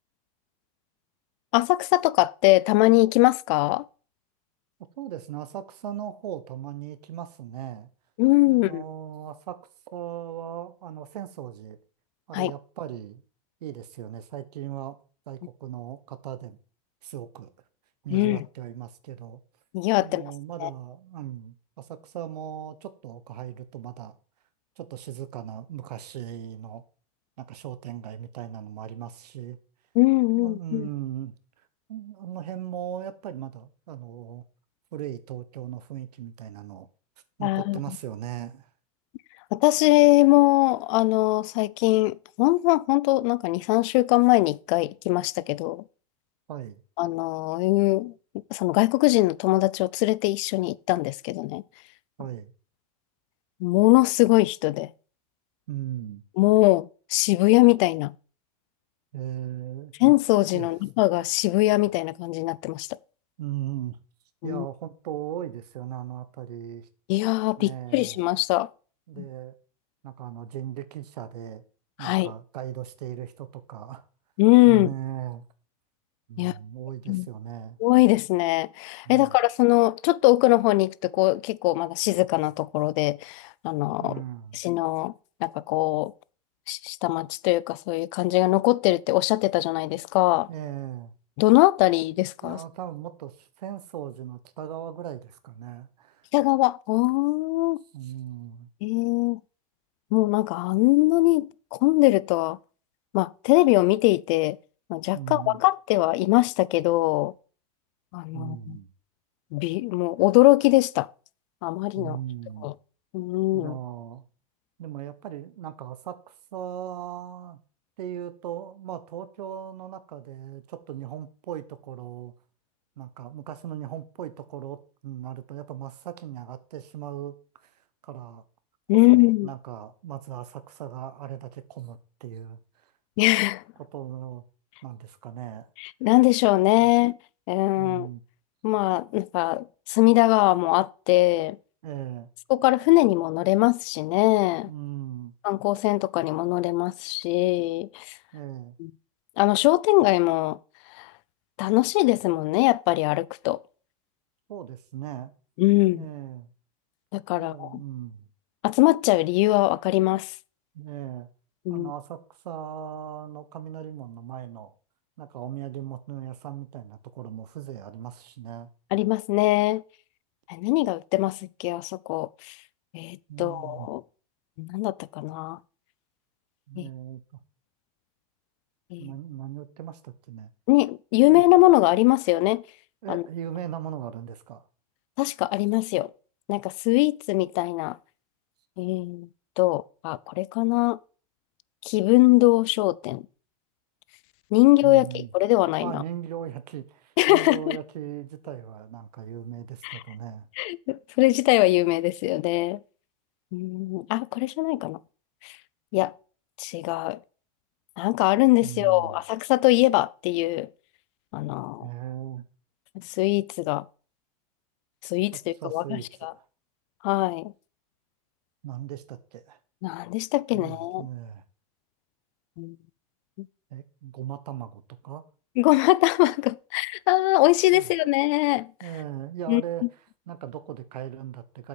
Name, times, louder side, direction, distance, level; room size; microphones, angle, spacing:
voice 1, 1.5-3.8 8.2-8.8 12.3-12.5 18.1-18.4 19.7-20.3 20.6-20.7 30.0-30.9 37.4-37.8 39.5-45.8 47.0-48.1 48.5-51.6 53.6-54.9 56.4-58.1 60.0-62.9 64.4-64.6 67.1-68.7 69.2-69.3 72.0-72.3 74.4-74.9 76.4-76.5 77.1-77.3 77.8-84.1 84.5-85.1 85.4-86.1 86.7-90.5 91.4-92.6 96.3-97.8 98.8-99.4 100.1-102.6 103.1-104.6 104.9-107.3 108.1-108.8 109.5-111.1 111.6-112.2 112.6-112.7 113.1-113.8 128.9-129.5 133.2-133.6 135.8-137.2 137.5-138.1 138.6-141.6 142.5-144.7 145.4-148.1 148.8-148.9 149.4-150.6 151.0-151.1 151.6-153.6 155.6-156.1 157.1-157.8 158.6-160.3 161.7-161.9 168.9-169.8 170.5-172.5 172.9-174.0 174.6-175.6 176.8-176.9 178.9-179.1 180.7-182.6 183.1-183.2 185.2-186.1 186.5-188.0 188.8-189.3 189.6-191.0 191.8-193.2 194.5-196.0 197.2-197.8 199.8-200.0 200.6-202.8 203.5-205.0 205.4-205.5 205.9-206.1 206.6-207.2 208.0-210.7 211.3-211.9 213.2-213.8 215.0-216.3 217.0-217.5 219.8-221.1 222.6-222.8 225.6-228.7 229.5-229.6, left 21 dB, 50° left, 0.4 m, -22 dB
voice 2, 5.0-7.9 8.5-9.6 9.9-11.8 12.3-13.2 13.6-15.0 15.3-16.6 17.0-17.5 18.0-19.4 20.0-24.2 24.8-26.8 27.4-29.6 30.4-31.3 31.9-34.4 34.9-36.9 37.4-38.7 46.5-46.8 52.2-52.5 55.7-56.2 59.1-59.9 60.5-60.7 63.4-64.0 64.4-66.9 67.6-68.2 69.1-69.5 70.0-71.6 72.0-74.0 74.7-75.4 76.3-77.8 79.0-79.3 84.0-84.6 90.5-91.1 92.4-96.2 97.9-98.7 105.1-105.6 108.3-108.9 112.0-112.7 113.5-114.2 114.8-117.6 118.0-122.3 123.0-127.4 127.6-127.7 128.0-128.4 128.9-132.9 133.9-134.4 134.8-135.7 136.8-136.9 137.8-138.2 141.8-142.3 144.7-145.3 148.3-148.8 154.5-155.3 155.9-156.5 157.3-158.3 160.7-161.3 161.7-164.7 165.2-168.7 173.3-173.9 176.7-177.2 179.0-180.5 181.2-181.4 183.0-184.6 194.8-195.3 195.8-200.5 208.6-209.2 211.8-212.5 215.5-216.1 216.3-216.4 218.6-219.6 220.5-221.4 223.7-225.2 227.7-227.9 228.8-229.8 230.3-231.7, right 11 dB, 85° right, 1.2 m, -37 dB
7.9 x 5.2 x 7.2 m
supercardioid pair, 135°, 20 cm